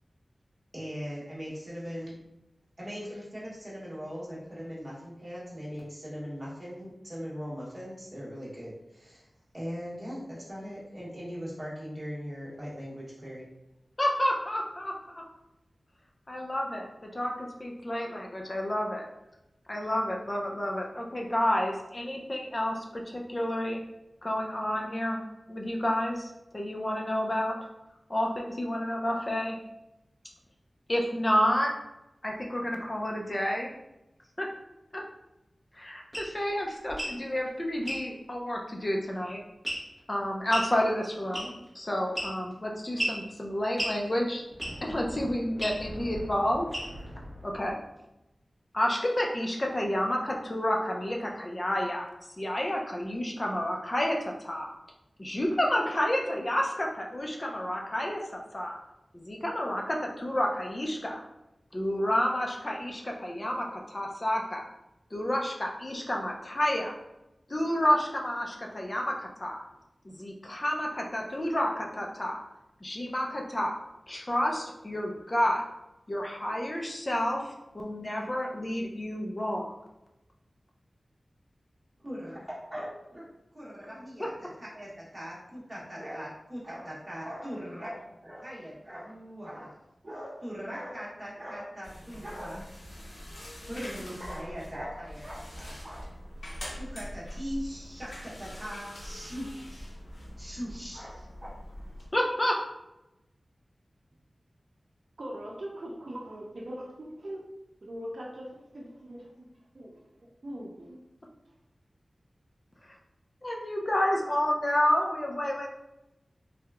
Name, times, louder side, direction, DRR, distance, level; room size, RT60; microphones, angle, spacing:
voice 1, 0.7-2.2 2.8-9.3 9.5-13.5 82.0-83.3 83.5-92.6 93.7-96.1 96.8-99.9 100.4-101.5, equal, 30° right, -6 dB, 1.2 m, -40 dB
voice 2, 14.0-15.2 16.3-19.0 19.7-23.8 24.2-25.2 25.5-27.6 28.1-29.6 30.9-31.7 32.2-33.7 34.4-34.5 34.9-35.0 35.7-39.4 40.1-44.4 44.8-46.7 47.4-47.8 48.7-52.1 52.4-54.7 55.2-58.8 59.1-61.2 61.7-64.7 65.1-66.9 67.5-69.6 70.0-72.4 72.8-73.7 74.1-75.6 76.1-79.7 102.1-102.6 112.9-113.0 113.4-115.7, left 1 dB, 35° left, 0 dB, 0.5 m, -30 dB
sound 1, 36.1-36.3 36.9-37.2 37.8-38.0 39.6-40.0 40.5-40.7 41.3-41.7 42.1-42.5 43.0-43.2 43.8-44.0 44.6-44.9 45.6-45.8 46.7-47.1, equal, 5° right, 1.1 m, -33 dB
sound 2, 44.4-47.7, equal, 45° right, 1.4 m, -43 dB
sound 3, 91.8-102.1, equal, 80° left, 0.9 m, -43 dB
voice 3, 105.2-107.4 107.8-109.5 109.7-109.9 110.4-111.0, equal, 60° right, -2 dB, 0.6 m, -40 dB
3.3 x 2.7 x 2.3 m, 0.92 s
wide cardioid pair, 70°, 0 cm